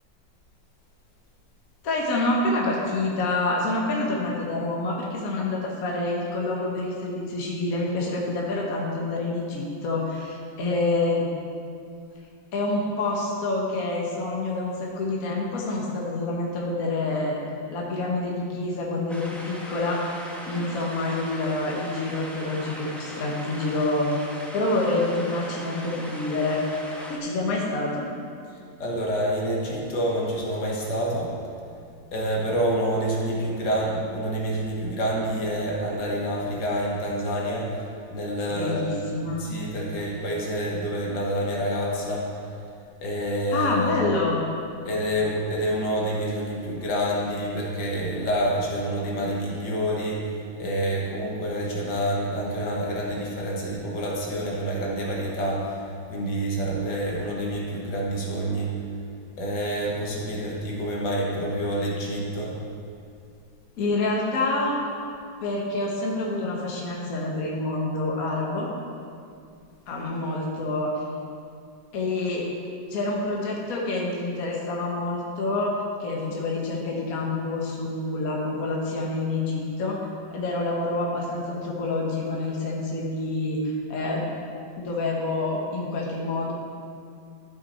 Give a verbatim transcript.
Sai, sono appena partita, sono appena tornata da Roma perché sono andata a fare il colloquio per il servizio civile. Mi piacerebbe davvero tanto andare in Egitto. E- È un posto che sogno da un sacco di tempo. Sono stata solamente a vedere la piramide di Giza quando ero più piccola. Insomma, il, il giro archeologico più strano in giro. Però vorrei tornarci tanto per vivere. Tu ci sei mai stato? Allora, in Egitto non ci sono mai stato, eh, però uno dei sogni più gran- uno dei miei sogni più grandi è andare in Africa, in Tanzania, nel, Bellissima. sì, perché è il paese dove è nata la mia ragazza Ah, e- bello! ed è, ed è uno dei miei sogni più grandi perché là c'è uno dei mari migliori e comunque c'è una- anche una grande differenza di popolazione, una grande varietà, quindi sarebbe uno dei miei più grandi sogni. Eh, posso chiederti come mai proprio l'Egitto? In realtà perché ho sempre avuto una fascinazione per il mondo arabo, ah, molto, e c'era un progetto che mi interessava molto, che faceva ricerca di campo sulla popolazione in Egitto ed era un lavoro abbastanza antropologico, nel senso di eh, dovevo in qualche modo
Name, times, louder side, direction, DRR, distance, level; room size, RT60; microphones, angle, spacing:
voice 1, 1.8-11.3 12.5-17.4 17.7-20.0 20.4-24.1 24.5-26.6 27.1-28.1 38.5-39.5 43.5-44.4 63.8-64.8 65.4-68.7 69.9-70.9 71.9-72.4 72.9-80.0 80.3-84.2 84.8-86.5, left 2 dB, 50° left, -2 dB, 1.5 m, -27 dB
sound 1, 19.1-27.2, equal, ahead, 0.7 m, -39 dB
voice 2, 28.8-31.4 32.1-42.5 43.0-44.0 44.9-58.8 59.4-62.6, right 1 dB, 70° left, -3 dB, 2.0 m, -28 dB
13.5 x 5.9 x 4.2 m, 2.4 s
omnidirectional pair, 2.1 m